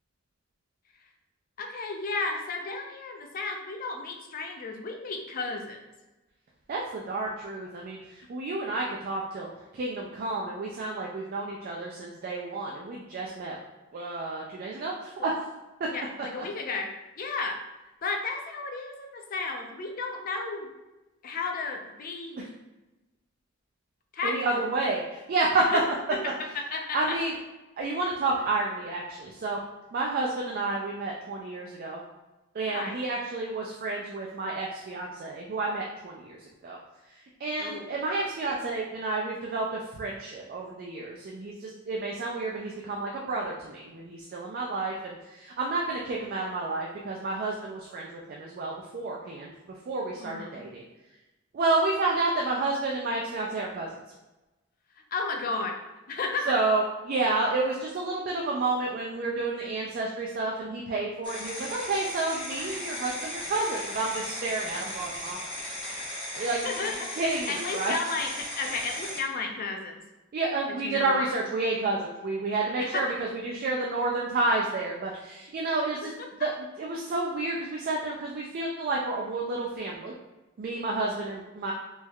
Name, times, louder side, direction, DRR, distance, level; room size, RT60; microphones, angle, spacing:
voice 1, 1.6-5.8 15.2-15.3 15.9-16.9 17.2-17.6 18.0-20.7 21.2-22.5 24.1-24.7 25.7-25.8 26.1-27.2 32.7-33.0 37.6-37.9 50.2-50.6 55.1-55.8 56.1-56.6 66.6-67.2 67.5-70.0 70.8-71.3 72.8-73.2 76.2-76.3, left 3 dB, 45° left, 2 dB, 0.4 m, -33 dB
voice 2, 6.7-13.6 13.9-15.3 15.8-15.9 16.4-16.5 24.2-25.6 26.9-27.3 27.8-29.6 29.9-32.0 32.5-36.4 36.6-36.8 37.4-50.8 51.5-53.9 56.5-65.4 66.1-67.9 70.3-76.1 76.4-76.5 76.8-80.1 80.6-81.7, right 3 dB, 45° right, -2 dB, 0.3 m, -30 dB
sound 1, 61.2-69.2, left 1 dB, 25° left, 0.9 m, -37 dB
3.3 x 3.1 x 2.3 m, 1.0 s
head